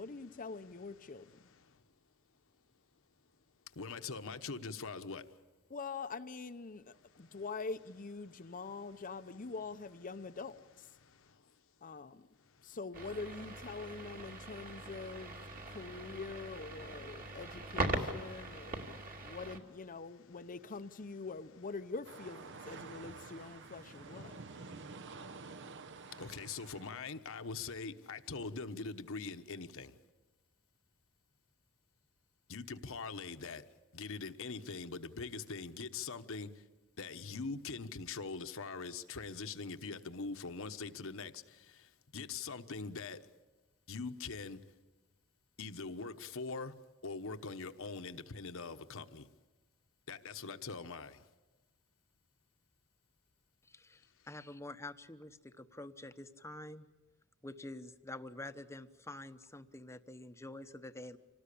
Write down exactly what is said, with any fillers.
What are you telling your children? What am I telling my children as far as what? Well, I mean, Dwight, you, Jamal, Java, you all have young adults. Um, so what are you telling them in terms of career or education? Or what, are, you know, when they come to you, or what are your feelings as it relates to your own flesh and blood? Okay, so for mine, I would say I told them get a degree in anything. You can parlay that, get it in anything, but the biggest thing, get something that you can control as far as transitioning if you have to move from one state to the next. Get something that you can either work for or work on your own independent of a company. That, that's what I tell mine. I have a more altruistic approach at this time, which is I would rather them find something that they enjoy so that they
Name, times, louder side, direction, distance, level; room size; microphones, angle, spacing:
voice 1, 0.0-1.3 5.7-10.9 11.8-12.3 12.6-18.9 19.2-24.4, left 4 dB, 40° left, 0.7 m, -44 dB
voice 2, 1.0-1.8 3.7-5.2 7.0-7.4 8.3-8.5 11.0-11.5 12.4-12.8 14.3-14.9 15.6-15.7 17.0-17.4 18.7-19.3 20.1-20.2 24.2-24.8 26.2-30.0 32.5-33.6 33.9-36.6 37.0-43.2 43.9-44.6 45.6-46.7 47.0-49.3 50.1-51.3, left 4 dB, 65° left, 1.2 m, -43 dB
sound 1, 12.9-19.6, right 2 dB, 40° right, 2.4 m, -41 dB
sound 2, 22.0-27.0, right 4 dB, 55° right, 0.8 m, -50 dB
voice 3, 53.6-56.9 57.4-61.2, left 2 dB, 15° left, 0.9 m, -48 dB
26.5 x 18.5 x 8.5 m
head